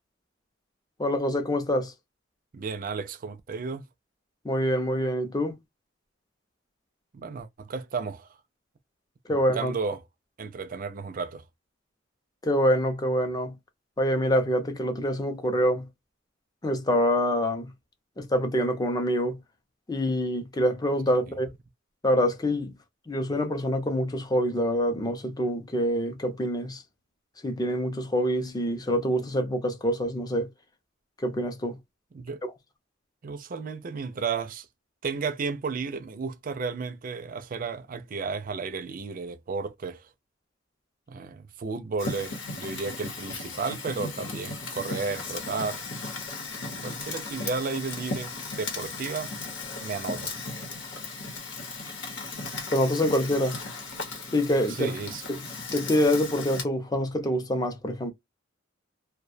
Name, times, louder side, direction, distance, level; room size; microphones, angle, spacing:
voice 1, 1.0-1.9 4.4-5.6 9.3-9.7 12.4-13.6 14.0-15.9 16.6-17.7 18.2-19.4 19.9-21.5 22.0-22.7 23.1-26.8 27.4-30.5 31.2-31.8 52.7-53.6 54.3-54.9 55.3-55.4 55.7-58.1, equal, 20° left, 0.5 m, -26 dB
voice 2, 2.5-3.9 7.1-8.3 9.3-10.0 10.4-11.4 32.1-32.4 33.2-34.7 35.0-40.0 41.1-45.8 46.8-49.4 49.8-50.4 54.8-55.2, right 4 dB, 45° right, 0.4 m, -33 dB
Fire, 42.0-56.6, left 3 dB, 85° left, 1.0 m, -36 dB
2.2 x 2.2 x 2.6 m
head